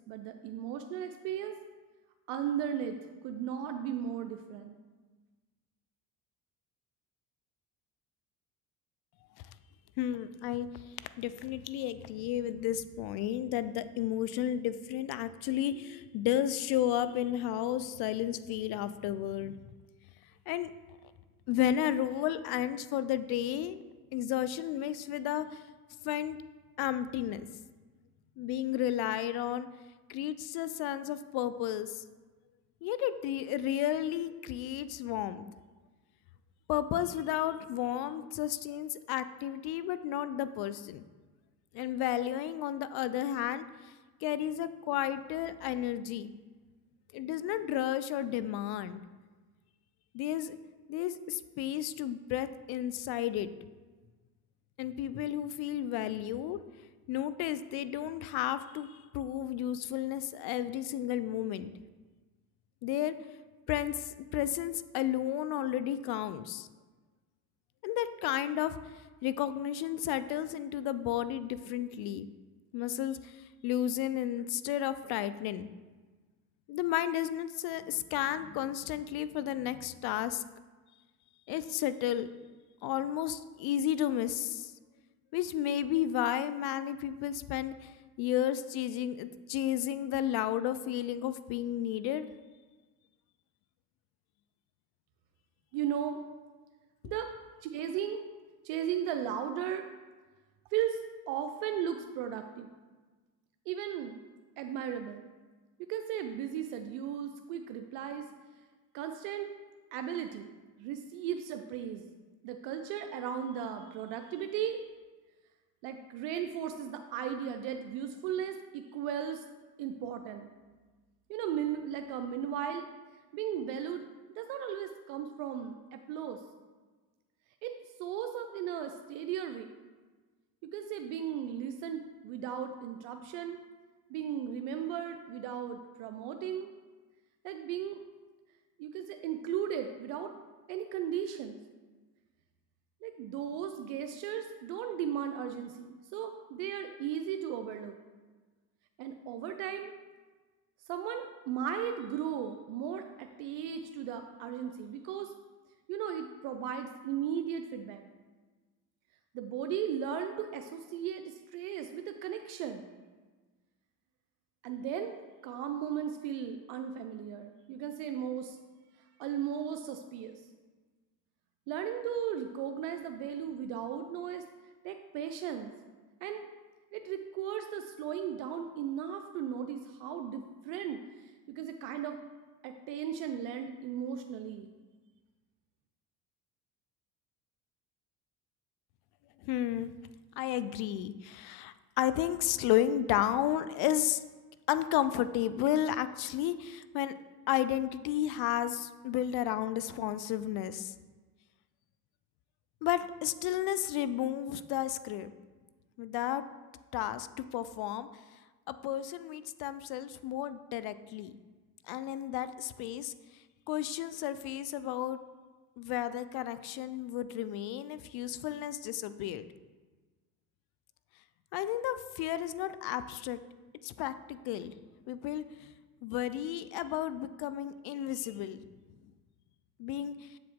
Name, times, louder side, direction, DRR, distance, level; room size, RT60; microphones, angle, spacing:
voice 1, 0.1-1.5 2.3-4.7 95.7-96.2 97.0-97.3 97.6-98.2 98.6-99.9 100.7-102.7 103.7-104.2 104.6-105.2 105.9-108.3 108.9-109.5 109.9-110.5 110.8-112.1 112.4-114.9 115.8-119.4 119.8-120.5 121.3-122.9 123.3-126.4 127.6-129.7 130.6-133.6 134.1-136.7 137.4-138.0 138.8-140.3 140.7-141.6 143.0-148.0 149.0-150.0 150.9-155.3 155.9-158.0 159.3-162.9 164.6-165.1 165.4-168.6 169.2-170.5 171.7-174.4 174.8-175.7 176.2-176.5 176.9-182.2 182.6-184.7, right 9 dB, 75° right, 6 dB, 0.6 m, -36 dB
voice 2, 10.0-10.7 11.2-19.6 20.5-20.7 21.5-23.8 24.1-25.6 26.0-26.4 26.8-27.5 28.4-29.7 30.1-32.0 32.8-35.5 36.7-41.0 41.7-43.6 44.2-46.3 47.1-49.0 50.1-50.6 50.9-53.5 54.8-56.6 57.1-58.9 59.1-61.7 62.8-63.1 63.7-66.7 67.8-68.8 69.2-72.3 72.7-73.4 73.6-75.7 76.7-80.4 81.5-82.3 82.8-84.7 85.3-87.9 88.2-92.3 189.4-189.9 190.4-194.2 194.7-197.1 197.5-200.9 202.8-205.3 206.0-206.4 206.9-208.1 208.7-211.3 211.9-213.1 213.7-215.2 215.8-219.5 221.5-223.4 223.8-224.7 225.1-225.4 226.0-228.6 229.8-230.3, left 12 dB, 60° left, 14 dB, 0.5 m, -32 dB
7.0 x 4.8 x 3.6 m, 1.3 s
supercardioid pair, 70°, 43 cm